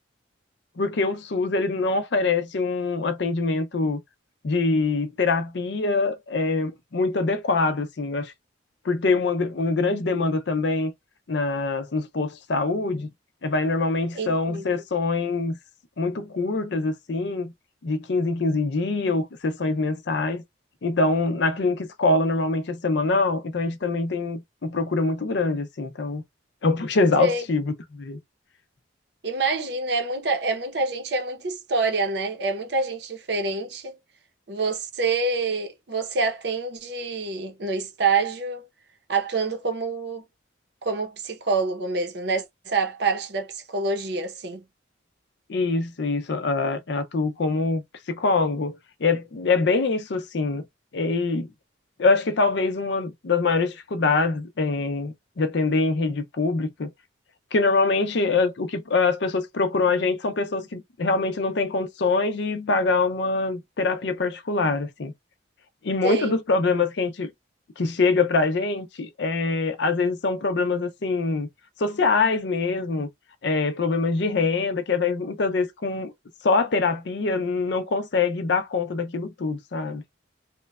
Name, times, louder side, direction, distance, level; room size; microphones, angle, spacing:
voice 1, 0.8-4.0 4.4-8.3 8.8-10.9 11.3-13.1 13.4-15.6 16.0-17.5 17.8-20.4 20.8-26.2 26.6-28.2 45.5-47.8 48.1-48.8 49.0-50.6 50.9-51.5 52.0-56.9 57.5-65.1 65.8-67.3 67.8-71.5 71.8-73.1 73.4-76.1 76.4-80.0, left 3 dB, 60° left, 0.5 m, -24 dB
voice 2, 14.1-14.7 27.2-27.4 29.2-34.0 34.5-38.7 39.1-40.2 40.8-44.6 66.0-66.4, right 3 dB, 55° right, 0.6 m, -26 dB
3.1 x 2.1 x 2.3 m
head